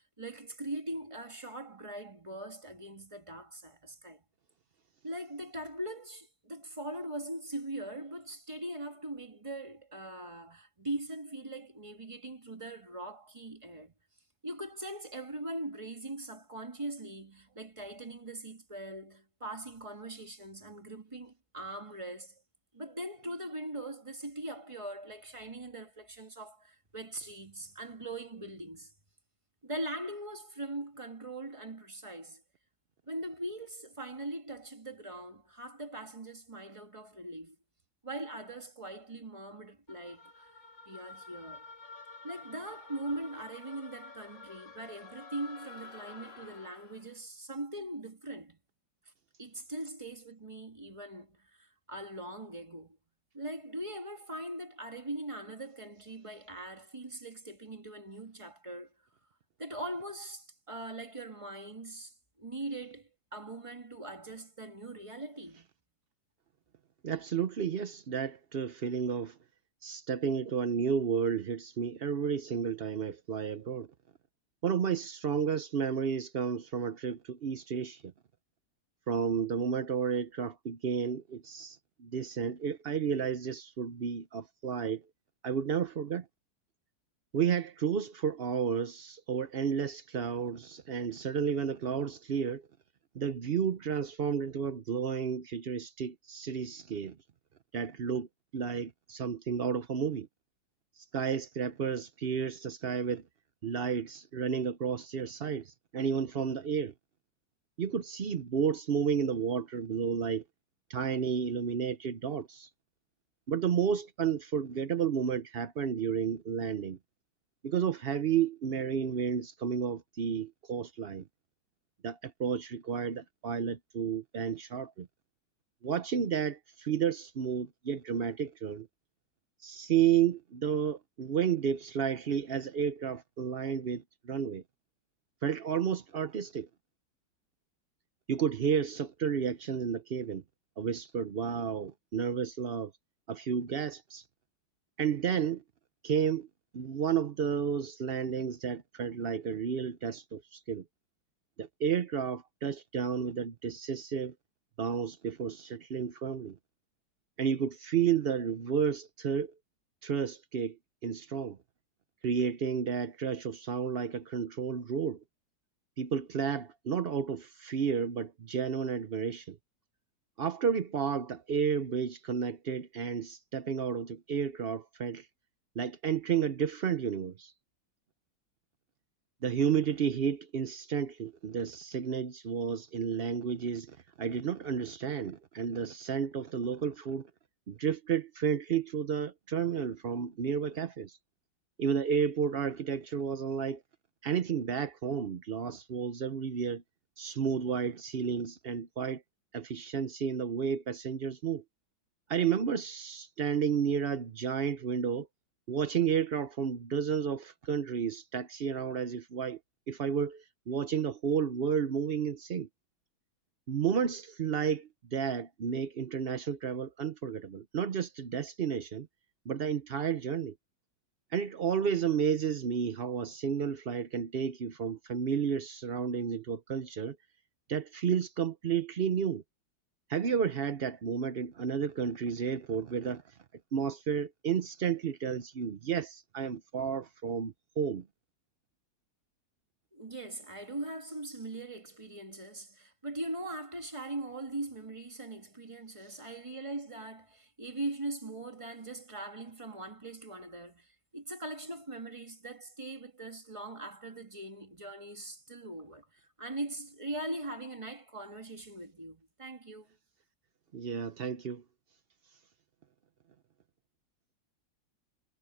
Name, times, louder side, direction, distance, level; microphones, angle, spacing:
voice 1, 0.2-4.2 5.0-13.9 14.4-22.4 22.7-28.9 29.6-32.4 33.1-37.6 38.0-40.5 40.9-41.7 42.2-48.6 49.4-53.0 53.3-58.9 59.6-65.7 239.9-259.9, right 1 dB, 15° right, 1.8 m, -41 dB
sound 1, 39.9-47.1, left 4 dB, 75° left, 2.6 m, -50 dB
voice 2, 67.0-69.3 69.8-73.9 74.6-78.0 79.1-85.0 85.4-86.2 87.3-92.6 93.1-97.1 97.7-98.3 98.5-100.3 101.1-103.2 103.6-106.9 107.8-110.4 110.9-112.7 113.5-117.0 117.6-121.2 122.0-125.1 125.8-128.9 129.6-134.6 135.4-136.7 138.3-140.4 140.8-142.9 143.3-144.2 145.0-145.6 146.0-146.5 146.7-150.8 151.6-154.3 154.8-156.6 157.4-159.5 160.0-160.8 161.0-161.6 162.2-165.2 166.0-169.6 170.4-175.3 175.8-177.5 179.4-183.9 184.2-187.3 187.7-191.2 191.8-193.8 194.2-196.8 197.2-199.2 199.5-201.6 202.3-205.3 205.7-209.6 209.9-212.7 213.7-219.1 219.5-220.5 221.3-227.2 227.7-229.4 230.1-233.2 233.7-238.0 260.7-261.6, right 7 dB, 60° right, 0.6 m, -31 dB
omnidirectional pair, 2.0 m